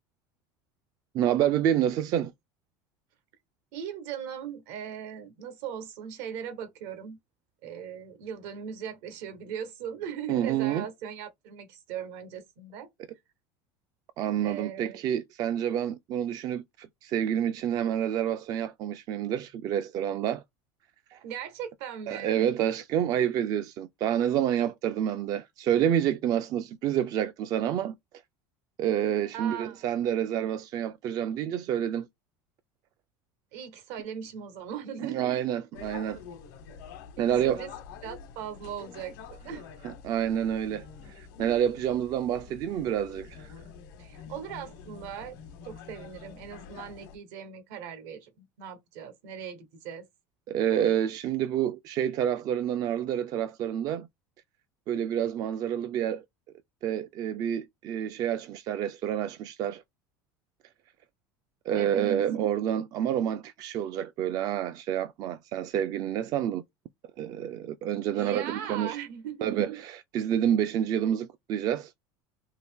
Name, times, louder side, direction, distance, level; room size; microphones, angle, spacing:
voice 1, 1.1-2.3 10.3-10.9 14.2-20.4 21.1-21.2 22.1-28.0 28.8-32.1 35.0-36.2 37.2-37.6 39.8-40.9 41.1-43.5 50.5-54.1 54.9-56.2 56.8-59.8 61.7-66.6 67.2-69.0 69.4-71.9, right 10 dB, 40° right, 0.3 m, -28 dB
voice 2, 3.7-7.2 7.6-12.9 14.4-15.0 21.2-22.3 29.3-30.1 33.5-35.3 37.2-37.7 38.0-39.6 44.0-45.4 45.6-50.1 61.7-62.2 68.2-69.6, right 8 dB, 70° right, 1.0 m, -39 dB
sound 1, 35.7-47.2, left 6 dB, 85° left, 1.1 m, -47 dB
2.8 x 2.7 x 3.4 m
cardioid pair, 145°, 10 cm